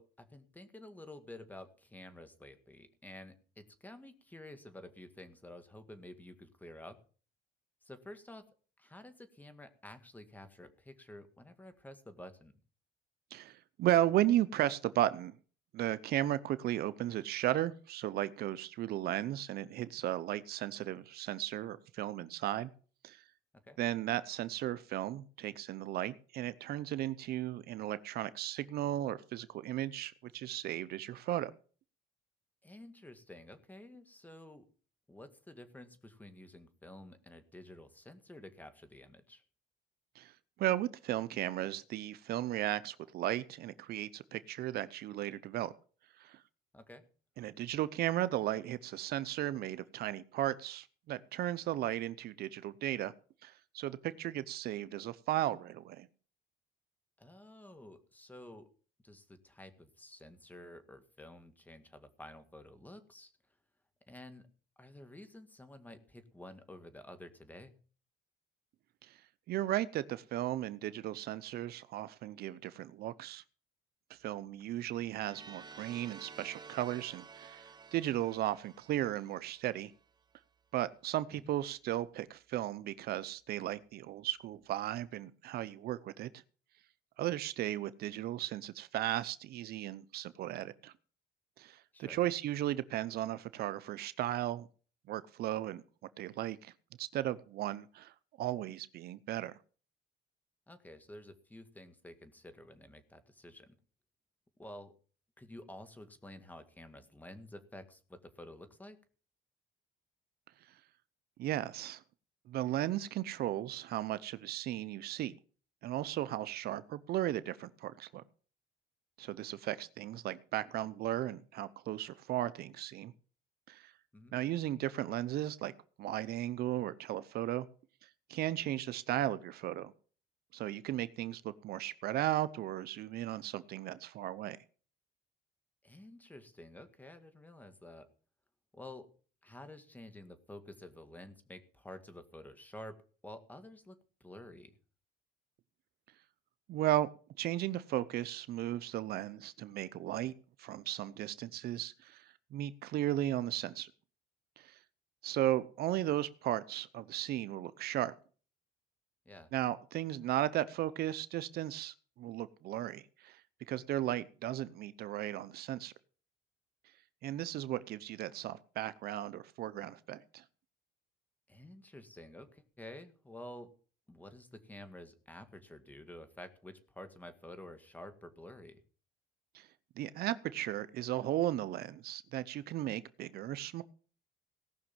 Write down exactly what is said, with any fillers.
I've been thinking a little bit about cameras lately, and it's got me curious about a few things that I was hoping maybe you could clear up. So, first off, how does a camera actually capture a picture whenever I press the button? Well, when you press the button, the camera quickly opens its shutter so light goes through the lens and it hits a light sensitive sensor or film inside. Okay. Then that sensor or film takes in the light and it turns it into an electronic signal or physical image, which is saved as your photo. Interesting. Okay, so what's the difference between using film and a digital sensor to capture the image? Well, with film cameras, the film reacts with light and it creates a picture that you later develop. Okay. In a digital camera, the light hits a sensor made of tiny parts that turns the light into digital data, so the picture gets saved as a file right away. Oh, so does the type of sensor or film change how the final photo looks? And are there reasons someone might pick one over the other today? You're right that the film and digital sensors often give different looks. Film usually has more grain and special colors, and digital is often clearer and more steady. But some people still pick film because they like the old school vibe and how you work with it. Others stay with digital since it's fast, easy, and simple to edit. The Sure. choice usually depends on a photographer's style, workflow, and what they like, instead of one always being better. Okay, so there's a few things they consider when they make that decision. Well, could you also explain how a camera's lens affects what the photo looks like? Yes, the lens controls how much of the scene you see, and also how sharp or blurry the different parts look. So this affects things like background blur and how close or far things seem. Hmm. Now, using different lenses like wide angle or telephoto can change the style of your photo. So you can make things look more spread out or zoom in on something that's far away. Interesting. Okay, I didn't realize that. Well, how does changing the focus of the lens make parts of a photo sharp while others look blurry? Well, changing the focus moves the lens to make light from some distances meet clearly on the sensor. So only those parts of the scene will look sharp. Yeah. Now, things not at that focus distance will look blurry because their light doesn't meet the right on the sensor. And this is what gives you that soft background or foreground effect. Interesting. Okay. Well, what does the camera's aperture do to affect which parts of my photo are sharp or blurry? The aperture is a hole in the lens that you can make bigger or smaller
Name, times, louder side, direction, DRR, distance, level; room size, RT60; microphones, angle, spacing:
voice 1, 0.0-7.0 7.8-8.4 8.8-12.5 23.7-23.8 32.6-34.7 35.1-39.4 46.7-47.0 57.2-58.7 59.0-63.3 64.1-64.5 64.8-67.7 81.3-81.5 91.9-92.2 100.7-103.8 104.6-104.9 105.4-109.0 124.1-124.4 135.8-138.1 138.7-139.1 139.4-142.9 143.2-144.7 159.3-159.5 171.5-173.7 174.1-178.8, left 1 dB, 10° left, 9 dB, 2.0 m, -51 dB
voice 2, 13.3-15.4 15.7-22.7 23.0-23.2 23.8-31.5 40.2-40.3 40.6-45.7 46.2-46.4 47.4-53.1 53.4-56.1 69.0-69.2 69.5-73.4 74.1-79.9 80.7-86.3 87.2-90.9 91.6-94.7 95.1-95.8 96.2-96.7 97.0-98.1 98.4-99.6 111.4-112.0 112.5-115.3 115.8-118.2 119.2-123.1 123.7-123.9 124.3-125.7 126.0-127.7 128.3-129.9 130.5-134.6 146.7-147.1 147.4-150.3 150.6-152.2 152.5-153.9 154.6-154.7 155.2-158.1 159.5-163.4 163.7-165.9 167.2-170.4 179.5-179.7 180.0-183.8, right 13 dB, 70° right, 16 dB, 0.7 m, -35 dB
sound 1, 75.2-80.1, right 5 dB, 25° right, 0.7 m, -53 dB
18.0 x 6.1 x 7.4 m, 0.41 s
cardioid pair, 110°, 17 cm